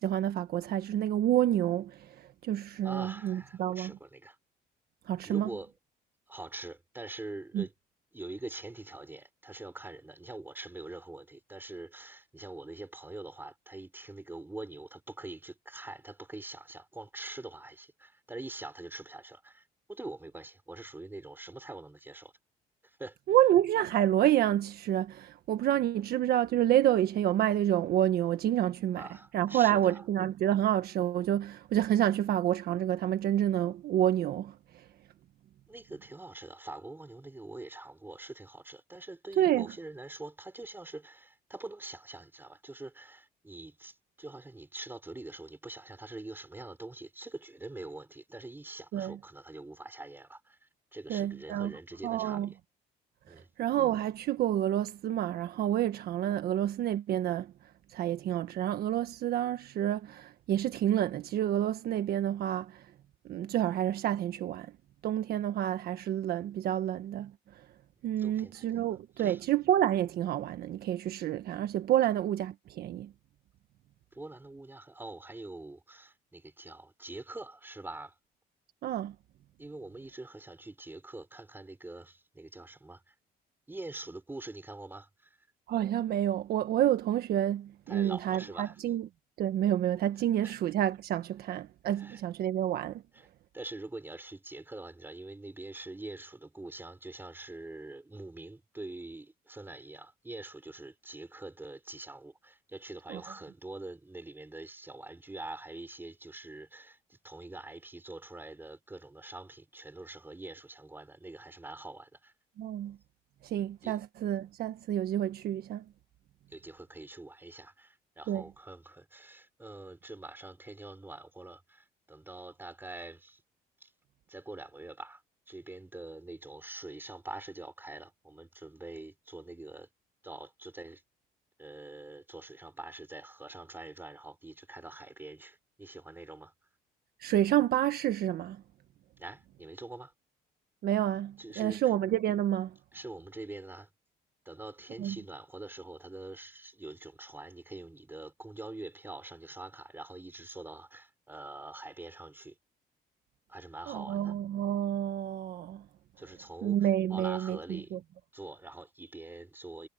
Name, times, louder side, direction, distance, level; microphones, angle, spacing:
voice 1, 0.0-3.9 5.1-5.5 7.5-7.6 23.3-29.0 29.3-34.8 39.4-39.7 48.9-49.2 51.1-51.7 52.0-52.5 53.6-57.5 57.9-62.8 63.2-64.7 65.0-67.3 68.0-73.1 78.8-79.1 85.7-89.1 89.4-93.0 103.1-103.2 112.6-113.0 113.4-115.8 118.3-118.4 137.2-138.6 140.8-142.7 145.0-145.2 153.9-155.8 156.6-158.0, right 12 dB, 65° right, 1.4 m, -29 dB
voice 2, 2.8-4.4 5.2-5.7 6.3-7.7 8.1-22.3 22.8-23.2 29.0-30.0 35.7-52.6 53.3-53.5 68.2-68.9 69.2-69.4 74.1-78.1 79.6-83.1 83.7-85.4 87.9-88.8 90.4-90.5 92.0-92.2 93.1-93.3 93.5-112.3 113.8-114.0 116.5-123.4 123.8-123.9 124.3-125.2 125.5-129.9 130.2-131.0 131.6-136.5 139.2-140.1 141.4-141.9 142.9-143.9 144.4-152.6 153.5-154.3 156.2-158.0 158.3-159.9, right 2 dB, 10° right, 6.5 m, -45 dB
cardioid pair, 110°, 17 cm